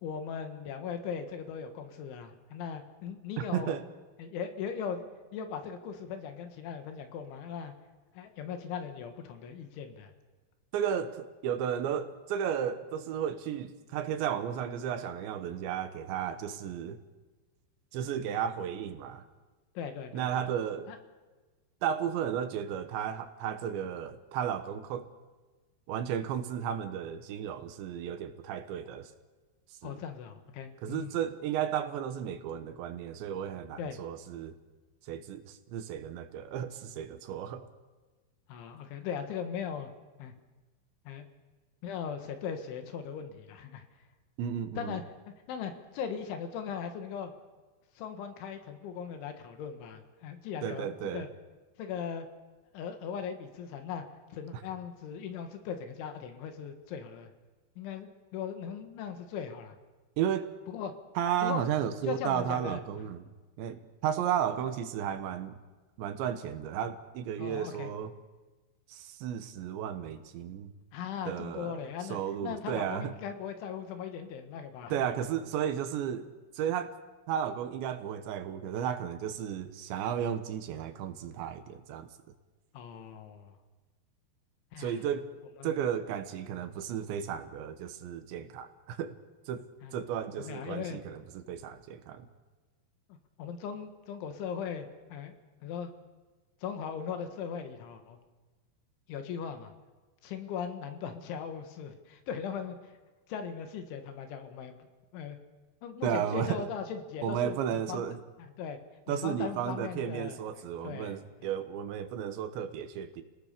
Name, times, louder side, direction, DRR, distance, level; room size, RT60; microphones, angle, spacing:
voice 1, 0.0-3.8 4.2-5.1 5.3-7.7 8.1-10.1 19.8-20.4 20.9-21.0 29.8-31.2 33.8-34.0 38.5-39.9 40.2-40.3 41.1-41.2 41.8-43.8 44.8-45.0 45.5-47.3 48.0-51.3 51.8-52.3 52.7-54.0 54.3-57.3 57.8-59.8 60.7-60.9 61.4-61.6 62.0-62.8 67.4-67.9 70.9-75.1 82.7-83.5 84.7-85.0 85.6-85.8 89.8-89.9 90.4-91.0 93.1-95.3 95.6-95.9 96.6-98.2 99.1-99.7 100.2-102.8 103.3-104.8 105.1-105.4 105.8-108.0 108.4-108.8 109.1-111.5, left 7 dB, 90° left, 6 dB, 4.2 m, -39 dB
voice 2, 3.4-3.9 10.7-17.0 17.9-19.2 20.1-20.9 21.8-25.1 25.9-29.1 29.8-30.0 30.8-34.6 35.0-37.7 44.4-45.0 50.6-51.3 60.2-60.5 61.2-63.2 63.6-65.5 66.0-68.1 68.9-70.7 71.3-73.1 74.9-76.3 76.5-76.9 77.3-82.1 84.8-85.3 85.6-89.1 89.5-89.7 89.9-92.3 106.0-106.6 107.2-108.2 109.1-113.2, right 9 dB, 80° right, 9 dB, 3.5 m, -34 dB
30.0 x 18.5 x 6.8 m, 1.3 s
omnidirectional pair, 5.2 m